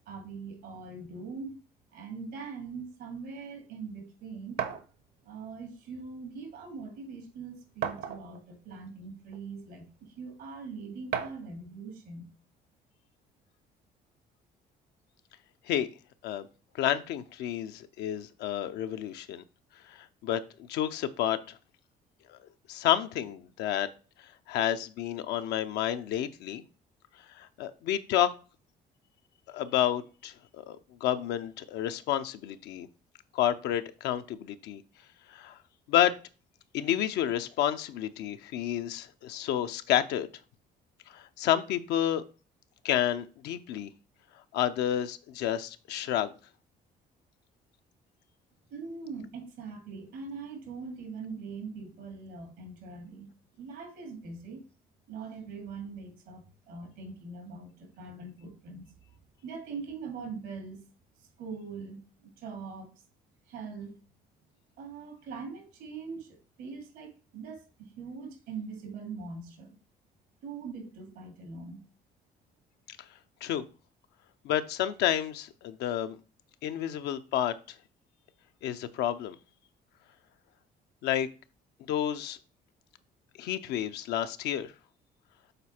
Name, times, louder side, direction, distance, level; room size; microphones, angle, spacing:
voice 1, 0.1-1.6 1.9-4.6 5.3-12.3 48.7-53.3 53.6-54.6 55.1-58.9 59.4-60.8 61.2-62.9 63.5-63.9 64.8-69.7 70.4-71.8, right 4 dB, 85° right, 2.3 m, -42 dB
sound 1, 4.6-4.9 6.0-6.1 6.5-6.6 7.8-8.5 9.3-9.4 11.1-11.5, right 8 dB, 70° right, 1.0 m, -33 dB
voice 2, 16.7-19.4 19.8-21.6 22.3-22.4 22.7-23.9 24.2-26.6 27.3-28.3 29.5-32.9 33.3-34.8 35.3-35.6 35.9-36.1 36.7-40.3 41.1-42.2 42.8-43.9 44.5-46.3 72.9-73.0 73.4-73.6 74.4-76.2 76.6-77.5 78.6-79.4 81.0-81.3 81.9-82.4 83.4-84.7, left 11 dB, 85° left, 0.6 m, -30 dB
6.7 x 4.1 x 4.3 m
cardioid pair, 110°, 17 cm